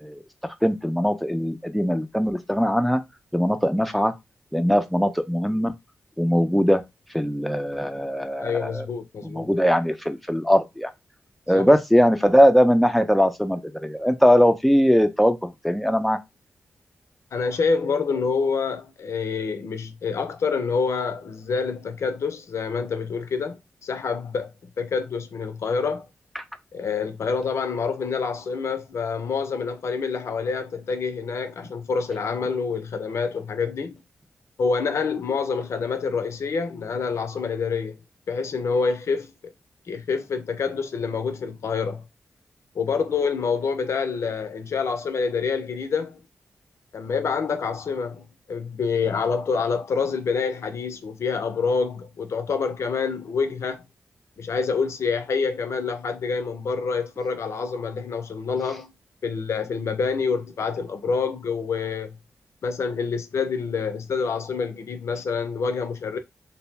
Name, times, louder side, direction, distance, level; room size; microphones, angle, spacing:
voice 1, 0.0-3.0 3.3-4.1 4.5-5.7 6.2-6.8 7.1-8.9 9.2-10.9 11.5-16.2 26.4-26.5, equal, ahead, 0.5 m, -20 dB
voice 2, 8.4-9.5 11.5-11.7 17.3-24.5 24.8-26.1 26.7-34.0 34.6-38.0 38.3-39.3 39.9-42.0 42.7-46.2 46.9-53.8 54.4-58.9 59.2-62.2 62.6-66.2, left 5 dB, 70° left, 0.5 m, -27 dB
2.7 x 2.0 x 3.1 m
cardioid pair, 50°, 5 cm